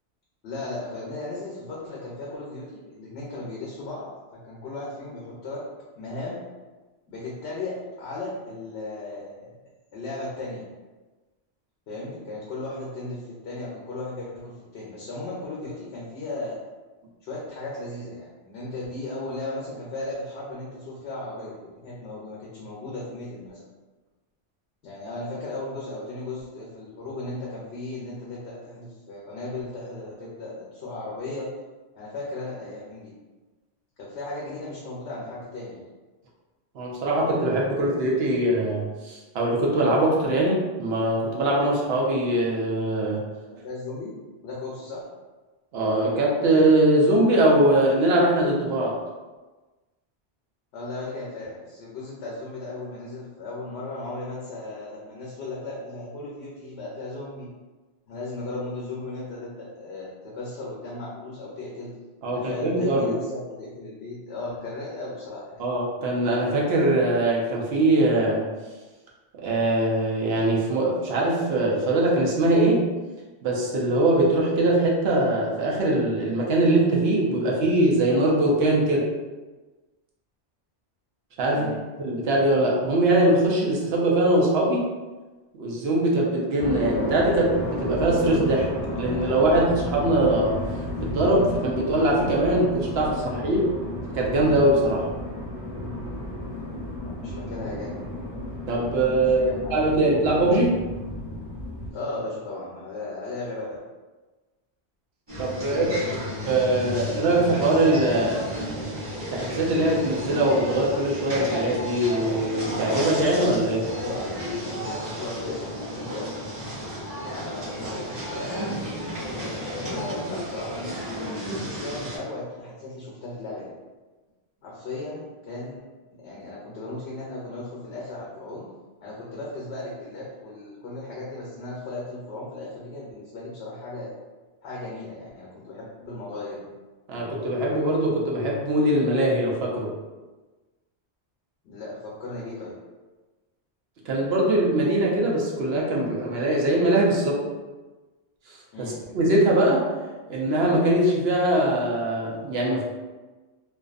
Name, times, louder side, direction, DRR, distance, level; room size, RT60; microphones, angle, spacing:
voice 1, 0.4-5.6 5.9-6.4 7.1-9.5 9.9-10.6 11.9-16.6 17.2-23.6 24.8-31.5 32.0-33.1 34.0-35.8 43.3-44.1 44.4-45.1 50.7-57.5 58.1-61.9 62.3-65.6 81.5-81.8 97.2-98.2 99.4-99.8 101.9-103.8 105.6-106.8 113.6-116.4 117.2-119.1 119.5-121.0 121.5-123.7 124.6-125.8 126.2-128.7 129.0-134.1 134.6-136.7 141.6-142.7 148.7-149.0, left 2 dB, 80° left, -5 dB, 0.9 m, -36 dB
voice 2, 36.7-43.2 45.7-48.9 62.2-63.1 65.6-68.4 69.4-72.8 73.4-79.1 81.4-81.7 82.0-84.9 85.5-88.7 89.0-90.6 91.0-93.7 94.1-95.1 98.7-100.8 105.4-106.0 106.5-108.5 109.3-113.8 137.1-139.9 144.1-147.4 148.5-149.9 150.3-152.8, right 1 dB, 70° right, -3 dB, 0.8 m, -22 dB
sound 1, 86.6-101.9, left 1 dB, 25° left, 0.7 m, -32 dB
sound 2, 105.3-122.2, equal, 25° right, 0.9 m, -33 dB
2.5 x 2.3 x 2.3 m, 1.2 s
omnidirectional pair, 1.1 m